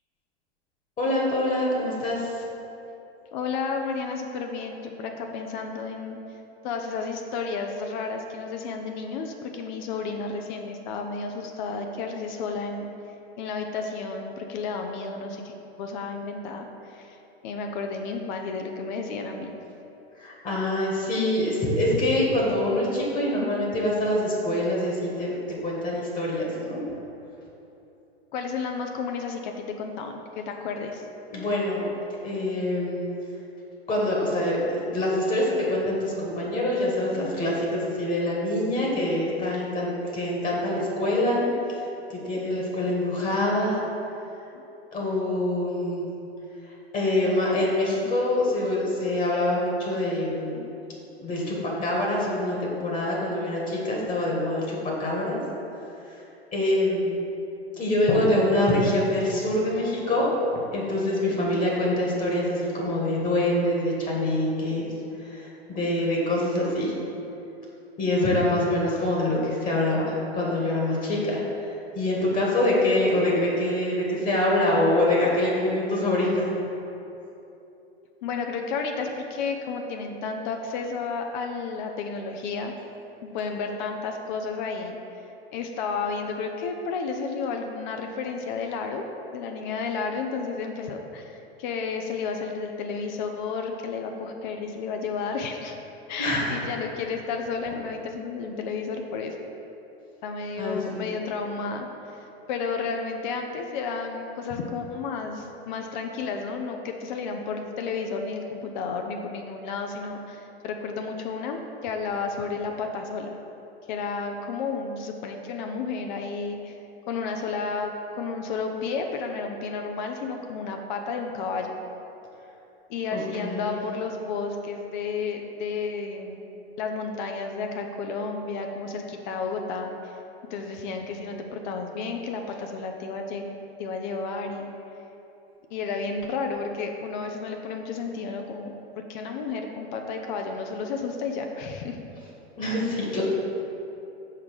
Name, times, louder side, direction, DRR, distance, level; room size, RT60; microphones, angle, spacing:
voice 1, 1.0-2.3 20.2-25.3 25.6-26.8 31.3-31.8 32.2-33.1 33.9-41.4 42.1-43.8 44.9-46.1 46.9-50.6 51.2-55.4 56.5-57.2 57.8-60.3 60.5-64.9 65.2-66.9 68.0-71.4 71.9-76.5 96.2-96.6 100.6-101.1 123.1-123.7 142.6-143.2, left 1 dB, 25° left, -3 dB, 1.6 m, -25 dB
voice 2, 3.3-6.2 6.6-15.5 15.8-19.6 28.3-31.0 78.2-82.7 83.3-85.2 85.5-89.0 89.3-95.8 96.1-99.4 100.2-102.2 102.5-113.3 113.9-116.7 117.1-121.8 122.9-126.5 126.8-130.2 130.5-133.5 133.8-134.7 135.7-142.0, left 4 dB, 45° left, 4 dB, 0.7 m, -32 dB
5.8 x 4.7 x 6.4 m, 2.9 s
figure-of-eight pair, 100°, 32 cm